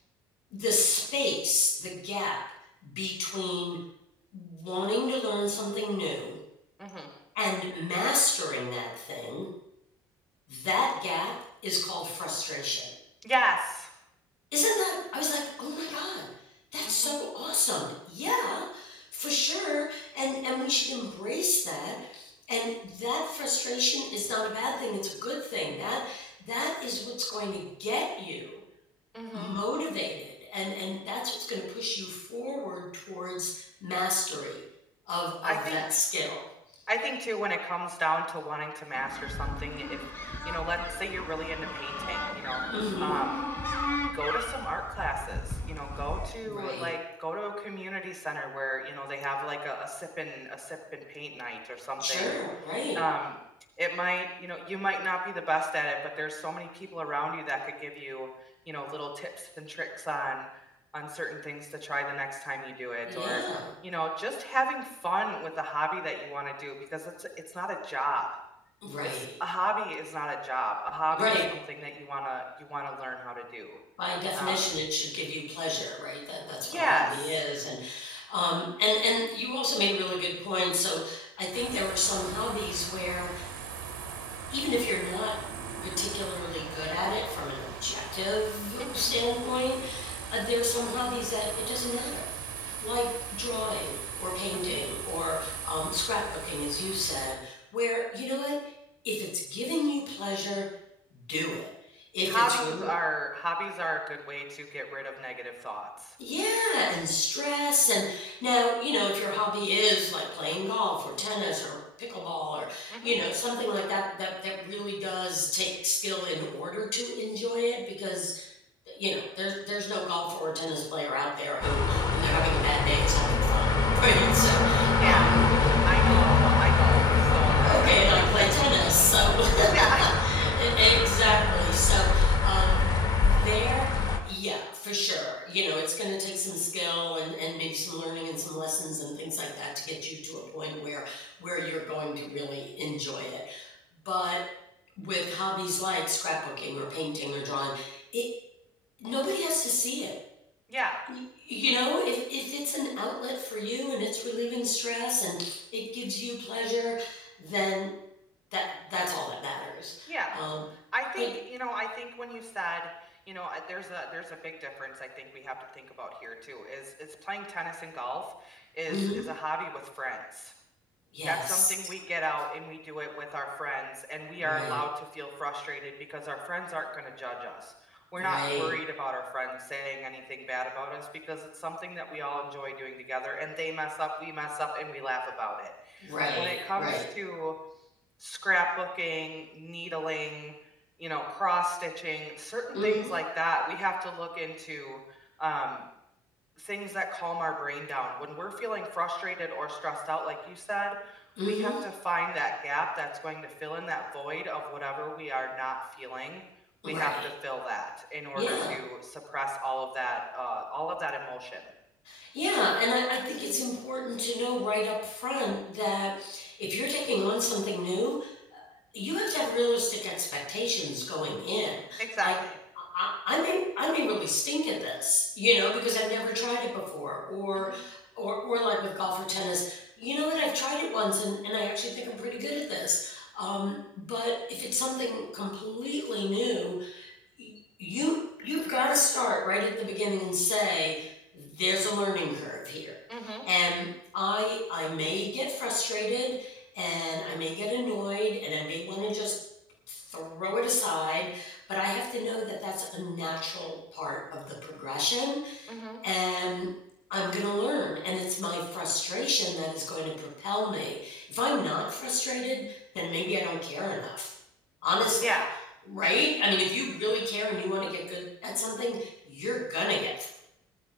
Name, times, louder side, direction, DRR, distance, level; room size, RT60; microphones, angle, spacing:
voice 1, 0.5-2.4 2.8-3.8 4.3-6.4 7.3-9.5 10.5-11.4 11.6-12.9 14.5-16.3 16.7-28.6 29.3-34.6 35.1-36.5 42.7-43.1 46.4-46.9 52.0-53.0 63.0-63.7 68.8-69.4 71.1-71.4 74.0-83.6 84.5-85.4 85.8-92.2 92.6-98.7 99.0-100.7 101.3-102.9 106.2-118.5 118.9-125.4 127.5-132.8 133.2-143.7 144.1-144.4 145.0-148.3 149.0-150.1 151.1-157.9 158.5-160.6 161.2-161.3 168.9-169.2 171.1-171.7 174.4-174.8 178.1-178.7 186.0-187.1 192.7-193.1 201.4-201.8 206.8-207.3 208.3-208.8 212.0-218.6 218.9-222.4 222.8-237.1 237.4-237.5 237.8-249.4 249.9-256.7 257.1-264.3 264.8-265.3 265.9-270.3, left 2 dB, 60° left, -1 dB, 7.3 m, -30 dB
voice 2, 13.2-13.9 16.8-17.2 29.1-29.5 35.4-36.0 36.9-43.4 44.1-52.3 52.9-53.4 53.8-58.3 58.7-60.6 60.9-68.3 69.1-71.3 71.8-73.8 74.3-74.6 76.6-77.3 88.8-89.1 94.5-94.8 102.3-106.2 112.9-113.1 125.0-125.4 125.8-129.1 129.7-130.0 150.7-151.0 160.1-160.4 160.9-162.8 163.3-169.7 170.0-170.5 171.2-187.5 188.2-190.5 191.0-195.8 196.6-206.4 206.8-207.1 207.4-211.6 222.0-222.5 227.6-227.8 243.1-243.5 255.7-256.0 265.2-265.5, equal, ahead, 2 dB, 4.3 m, -34 dB
sound 1, 38.9-46.3, left 2 dB, 20° left, 3.7 m, -35 dB
sound 2, 81.5-97.3, right 7 dB, 75° right, 2.2 m, -39 dB
sound 3, 121.6-134.2, left 4 dB, 35° left, 2.7 m, -24 dB
25.5 x 20.5 x 2.6 m, 0.78 s
figure-of-eight pair, 50°, 11 cm